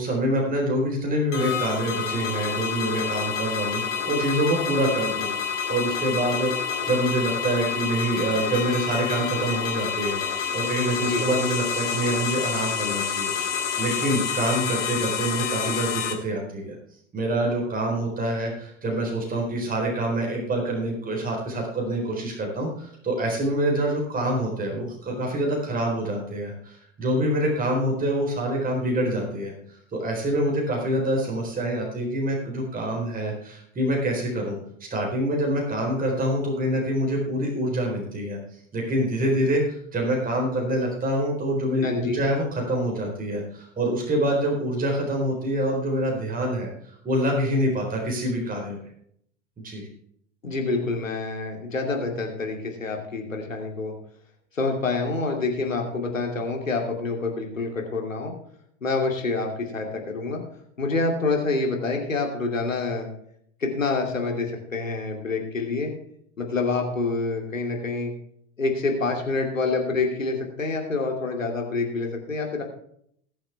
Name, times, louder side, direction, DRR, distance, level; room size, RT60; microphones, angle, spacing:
voice 1, 0.0-5.3 5.7-16.8 17.1-29.5 29.9-34.6 34.9-38.4 38.7-46.7 47.0-48.8 49.6-49.9, right 1 dB, 20° right, 0 dB, 4.1 m, -26 dB
sound 1, 1.3-16.1, left 7 dB, 65° left, 2.5 m, -28 dB
voice 2, 41.8-42.2 50.4-53.9 54.5-58.3 58.8-60.4 60.8-63.1 63.6-65.9 66.4-68.1 68.6-72.6, left 3 dB, 85° left, 2 dB, 2.8 m, -27 dB
20.0 x 7.7 x 3.5 m, 0.67 s
figure-of-eight pair, 80°, 38 cm